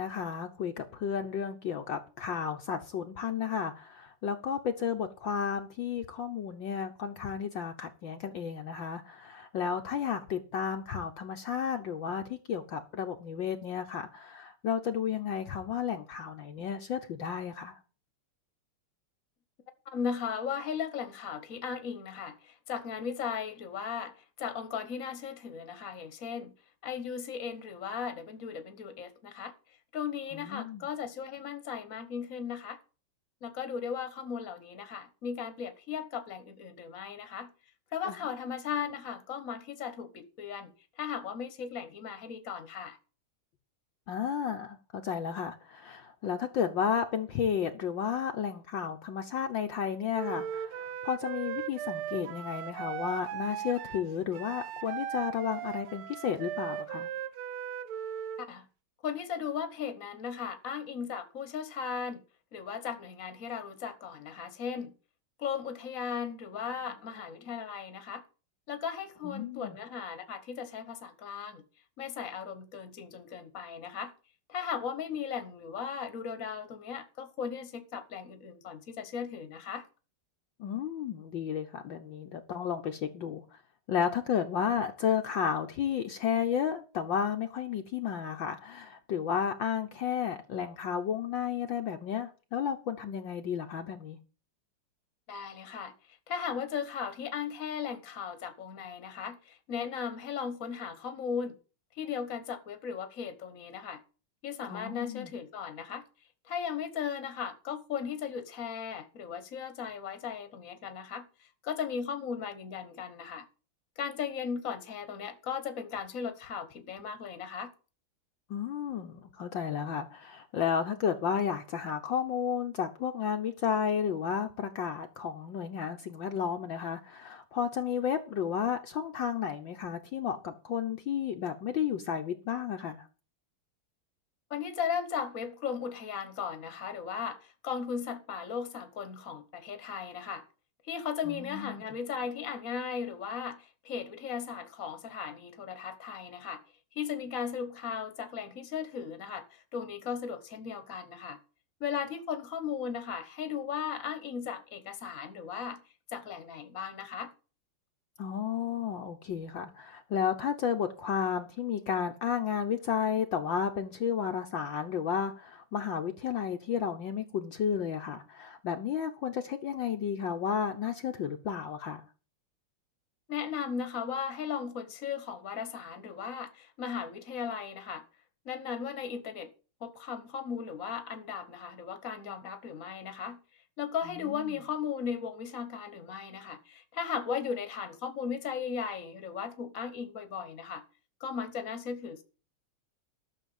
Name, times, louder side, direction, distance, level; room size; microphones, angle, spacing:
voice 1, 0.0-17.8 30.3-30.9 38.0-38.2 44.1-57.1 69.2-69.8 80.6-83.4 83.9-94.2 104.7-105.3 118.5-133.1 141.3-141.8 158.2-172.0 184.2-184.6, left 8 dB, 65° left, 1.6 m, -32 dB
voice 2, 19.9-26.5 26.8-29.5 29.9-32.8 33.4-37.5 37.9-40.7 41.0-43.0 58.4-58.6 59.0-62.2 62.5-64.9 65.4-68.2 68.7-71.6 72.0-74.1 74.5-79.8 95.3-95.9 96.3-101.5 102.0-104.0 104.4-106.0 106.5-111.3 111.6-113.4 114.0-117.7 134.5-140.4 140.9-146.6 146.9-151.4 151.8-155.8 156.1-157.3 173.3-178.0 178.4-179.5 179.8-183.4 183.8-190.8 191.2-192.2, left 7 dB, 40° left, 1.6 m, -37 dB
Wind instrument woodwind instrument, 50.1-58.5, right 10 dB, 80° right, 1.7 m, -38 dB
12.5 x 6.7 x 7.2 m
omnidirectional pair, 2.4 m